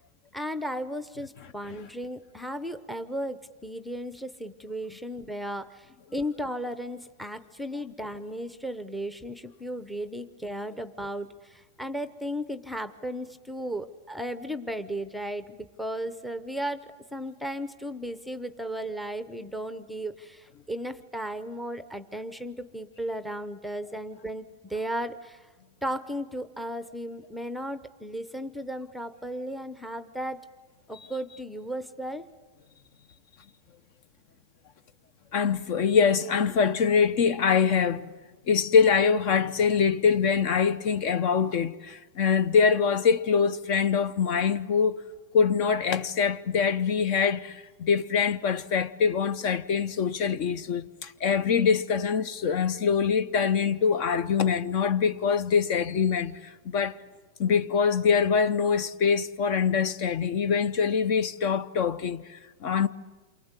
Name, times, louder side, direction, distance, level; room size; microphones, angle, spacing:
voice 1, 0.3-16.8 17.1-25.5 25.8-30.4 30.9-32.2, equal, ahead, 0.8 m, -35 dB
voice 2, 35.3-38.1 38.5-45.0 45.3-57.0 57.4-62.9, left 6 dB, 40° left, 0.8 m, -24 dB
28.5 x 24.0 x 8.2 m
supercardioid pair, 165°, 0 cm